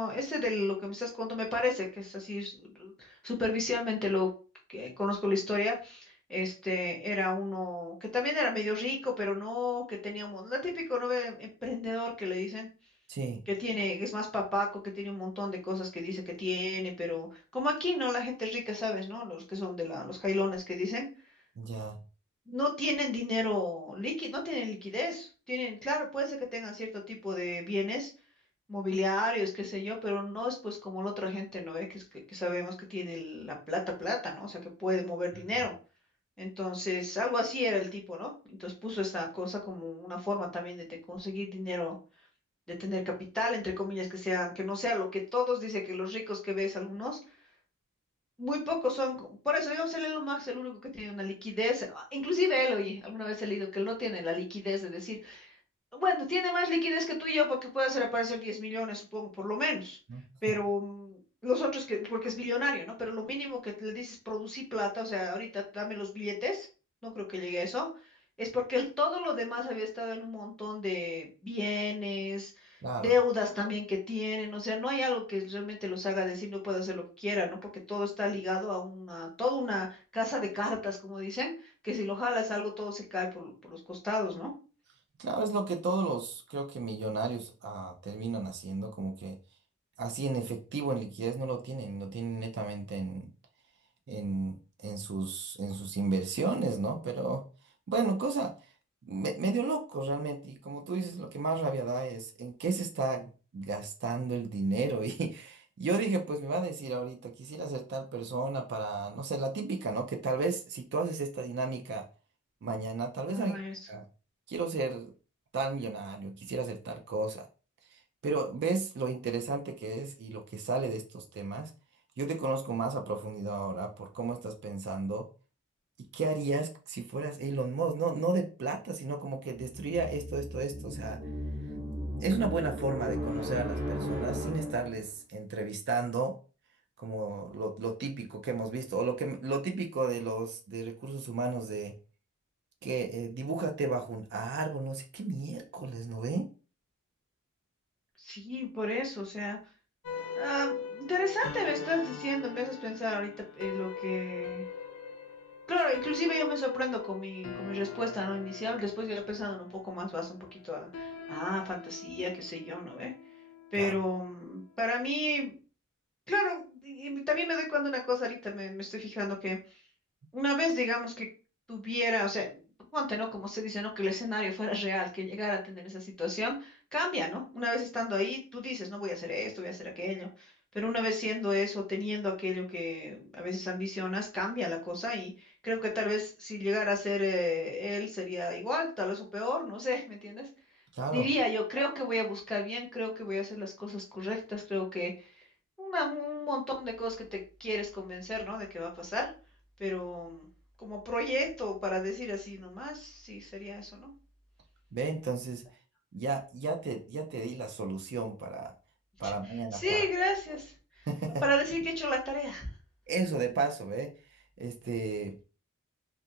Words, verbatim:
No, ese de lo que me estás contando me parece que es así s- superficialmente lo que conozco la historia. Este era uno que también era medio rico, pero no, que tenía un montón, la típico, ¿no? ve, Emprendedor que le dicen, Sí, que tiene, que es más papaco, que tiene un montón de cosas que dice que tiene, pero como aquí, ¿no? La gente rica, ¿sabes? ¿No? Los que son de la, los jailones que dicen, ya, no tienen dinero líquido, no tienen liquidez. Tienen, claro, puede ser que tengan cierto tipo de bienes mobiliarios, qué sé yo, pero no es pues como la otra gente, ¿no ve? Que, es que, que sabemos que tiene la plata, plata, ¿no? O sea, que puede mover dinero. Entonces, algo así era el tipo, ¿no? Entonces puso esta cosa como una forma también de, de conseguir dinero, de tener capital, entre comillas, que sea, que no sea lo que todos dicen que los ricos que ves algunos, muy pocos son, co- por eso yo sé Elon Musk, el único que tiene una liquidez, ah, inclusive él, oye, alguna vez he leído que él no tiene la liquidez de decir, bueno, tiene más liquidez que tú y yo porque puede hacer aparecer diez millones, supongo, por lo menos, ¿no? pero mm, los otros que, porque es billonario, ¿no? Pero lo mínimo que le dices producir plata, o sea, ahorita dame los billetes, no creo que llegue a eso, es porque él todo lo demás había estado en un montón de bienes, Claro, deudas también que tienen, o sea, no hay algo que realmente los haga decir no puedo hacer lo que quiera, ¿no? Porque todo está ligado a una, toda una casa de cartas, como dicen, que si lo jalas algo todo se cae por, por los costados, ¿no? claro, es lo que todos los, creo que millonarios ah, terminan haciendo, como que así en efectivo, en liquidez no lo tienen, lo tienen netamente en, en, en sus, en sus inversiones, ¿no? Pero bueno, cosa me- medio loco realmente. Y como tú dices, lo que más rabia da es en qué se está gastando el dinero. Y yo dije, pues me va a decir ahorita, quisiera ser tal persona para, no sé, la típica, ¿no? Que tal vez si tú haces esta dinámica mañana, tal vez alguien Ah, eso. diga, quiero ser tal millonario, quisiera hacer tal cosa. Pero ves lo interesante que es y lo que sale de estos temas. Yo te conozco más a profundidad ahora por cómo estás pensando y qué harías si fueras Elon Musk. No, no de plata, sino como que destruiría esto, esto, esto. O sea, es una buena forma de conocer a las personas sin estarles entrevistando, como lo, lo típico que hemos visto, o lo que, lo típico de los de recursos humanos de que eh, dibújate bajo un árbol, no sé qué miércoles, ¿no ve? Sí, por eso, o sea, ah, interesante me estás diciendo, me haces pensar ahorita en lo que... Claro, inclusive yo me sorprendo con mi, con mi respuesta no inicial, después ya pensando en un poco más, vas un poquito a, ah, fantasía, qué sé yo, ¿no ve? Claro. Pero mm, para mí, claro, y y también me doy cuenta de una cosa ahorita, me, me estoy fijando que una vez, digamos, que tuviera, o sea, ponte, ¿no? Como se dice, ¿no? Que el escenario fuera real, que llegara a tener esa situación, cambia, ¿no? Una vez estando ahí, tú dices, no voy a hacer esto, voy a hacer aquello, pero una vez siendo eso, teniendo aquello que a veces ambicionas, cambia la cosa y creo que tal vez si llegara a ser eh, él sería igual, tal vez o peor, no sé, ¿me entiendes? Claro. Diría yo, creo que voy a buscar bien, creo que voy a hacer las cosas correctas, creo que una- un montón de cosas que te quieres convencer, ¿no? De que va a pasar, pero como proyecto, para decir así nomás, sí sería eso, ¿no? Ve, entonces ya, ya te, ya te di la solución para, para mañana, Sí, para gracias. Para decir que he hecho la tarea. eso de paso, ¿ve? Este,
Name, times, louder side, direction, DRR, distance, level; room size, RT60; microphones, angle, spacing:
voice 1, 0.0-4.3 4.7-12.7 13.5-21.1 22.5-28.1 28.7-32.0 32.3-35.7 36.4-42.0 42.8-43.0 43.3-47.2 48.4-55.5 55.9-60.0 60.4-66.7 67.0-67.9 68.4-77.6 77.9-84.5 113.3-113.8 148.2-149.6 150.3-154.6 155.7-163.1 163.7-165.6 166.3-169.6 170.3-171.3 171.7-172.6 172.9-185.3 185.6-190.5 191.1-195.1 195.8-199.3 199.8-200.5 200.8-204.1 209.2-209.3 209.7-210.7 211.4-212.7, left 2 dB, 5° left, -2 dB, 0.7 m, -33 dB
voice 2, 13.1-13.4 21.6-22.0 60.1-60.2 72.8-73.1 85.2-89.4 90.0-93.3 94.1-94.6 94.8-97.4 97.9-98.5 99.1-112.0 112.6-113.6 113.9-114.0 114.5-115.1 115.5-117.4 118.2-121.7 122.2-125.2 126.1-131.2 132.2-136.3 137.0-141.9 142.8-146.5 163.8-163.9 190.9-191.3 204.9-205.6 206.1-208.7 209.2-210.0 211.1-211.4 213.1-214.1 214.6-215.4, right 3 dB, 50° right, 4 dB, 0.4 m, -33 dB
sound 1, 129.6-135.1, equal, 35° right, 0.9 m, -36 dB
sound 2, 150.0-164.6, left 7 dB, 65° left, 0.4 m, -41 dB
2.3 x 2.3 x 2.7 m, 0.34 s
head